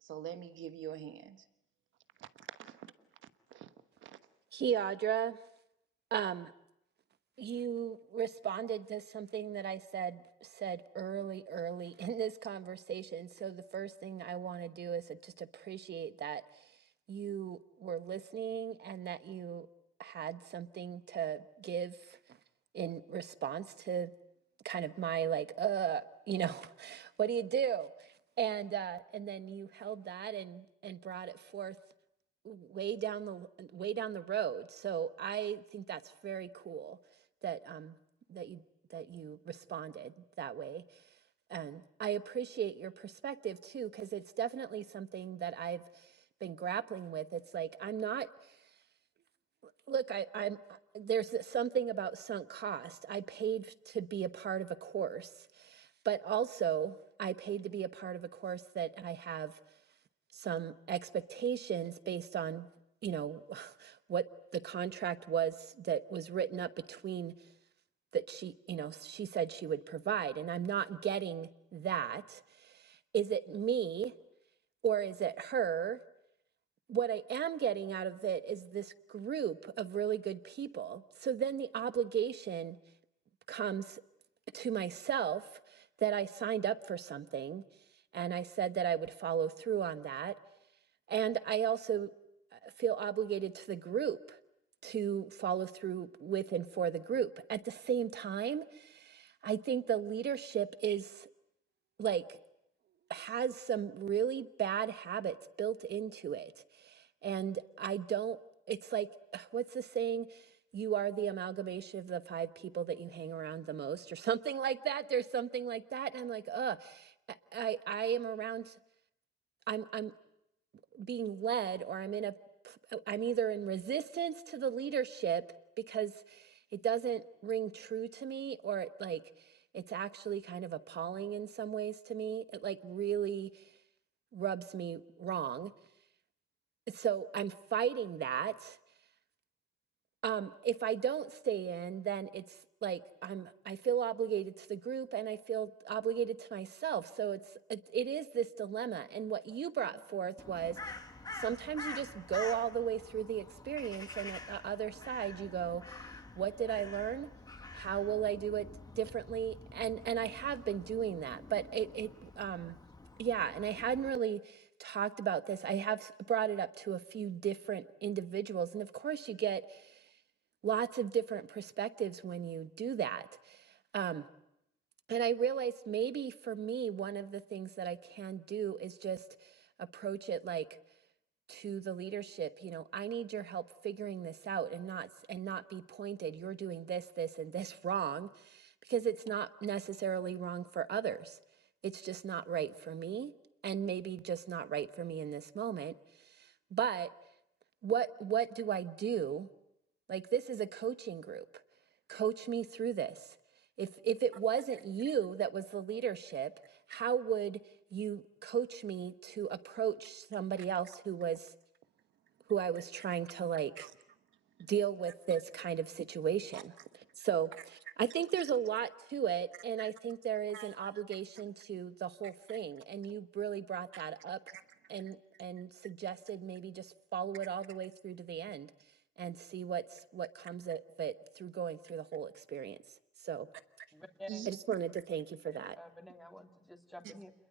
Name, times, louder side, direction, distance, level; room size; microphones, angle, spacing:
voice 1, 0.0-1.4 2.2-2.9 3.5-3.7 4.0-4.2 213.8-213.9 216.5-216.6 220.5-220.7 223.9-224.0 224.5-224.6 234.3-234.5, right 11 dB, 85° right, 1.2 m, -45 dB
voice 2, 4.5-5.4 6.1-6.5 7.4-16.4 17.1-19.7 20.0-22.2 22.7-24.1 24.6-28.1 28.4-31.8 32.4-37.0 37.4-38.0 38.3-38.6 38.9-40.8 41.5-46.0 46.4-48.3 49.6-59.5 60.3-62.7 63.0-64.2 64.5-67.3 68.1-74.1 74.8-76.0 76.9-82.8 83.5-84.0 84.5-87.6 88.1-90.3 91.1-92.1 92.5-94.4 94.8-101.3 102.0-102.2 103.1-106.5 106.8-108.4 108.7-109.1 109.3-110.5 110.7-117.1 117.5-118.8 119.7-120.1 120.9-122.3 122.6-125.4 125.8-129.2 129.7-133.6 134.3-135.7 136.9-138.8 140.2-150.9 151.3-156.0 156.4-157.3 157.7-158.7 158.9-162.8 163.2-170.0 170.6-174.3 175.1-180.6 181.5-191.4 191.8-193.3 193.6-195.9 196.7-197.1 197.8-199.5 200.1-201.4 202.1-203.3 203.8-206.5 206.9-207.6 207.9-211.5 212.5-213.9 214.6-216.7 217.2-224.6 224.9-228.7 229.2-232.8 233.2-233.5 234.5-235.8, right 9 dB, 60° right, 1.2 m, -36 dB
Crow, 150.4-164.1, left 3 dB, 20° left, 1.8 m, -48 dB
voice 3, 233.9-234.4 235.8-237.3, equal, ahead, 2.8 m, -50 dB
28.0 x 22.0 x 9.3 m
cardioid pair, 85°, 19 cm